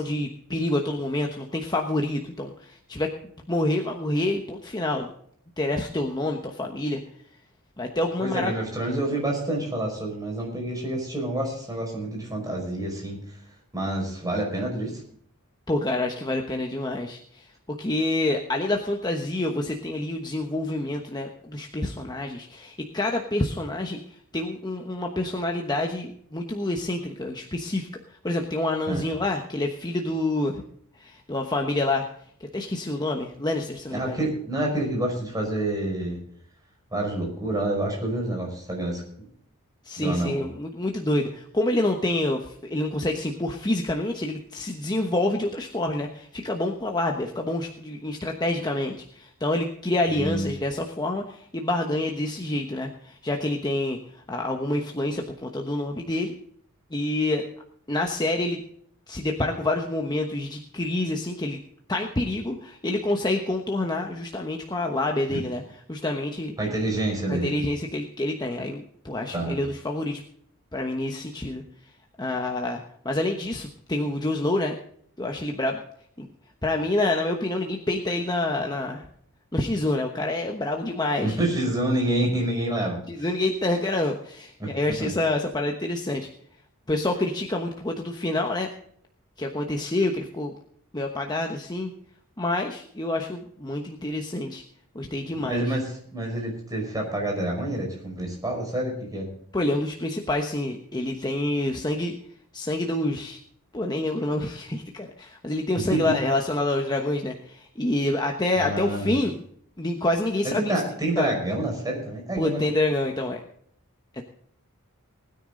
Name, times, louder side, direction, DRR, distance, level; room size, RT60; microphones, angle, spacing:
voice 1, 0.0-3.1 3.5-5.1 5.6-7.0 7.8-8.5 15.7-17.5 17.8-30.6 30.9-32.1 32.4-34.2 39.8-56.3 56.9-57.4 57.9-58.6 59.1-61.6 61.9-65.6 65.9-66.5 67.3-70.2 70.7-71.6 72.2-72.8 73.0-74.8 75.2-75.8 76.2-76.3 76.6-79.1 79.5-81.4 83.1-86.3 86.9-88.7 89.4-90.5 90.9-91.9 92.4-94.6 94.9-95.8 99.5-102.1 102.5-103.4 103.7-109.4 109.8-110.8 111.2-111.3 112.4-113.4 114.1-114.2, left 2 dB, 20° left, 2 dB, 1.1 m, -27 dB
voice 2, 8.2-13.4 13.7-15.0 28.9-29.0 33.9-36.2 36.9-39.3 40.0-40.3 50.1-50.5 65.3-65.4 66.6-67.6 69.3-69.6 81.2-83.0 84.6-84.7 85.0-85.1 95.4-99.3 105.9-106.1 108.6-109.1 110.6-112.6, right 1 dB, 15° right, 0 dB, 5.4 m, -28 dB
20.0 x 9.7 x 3.8 m, 0.64 s
head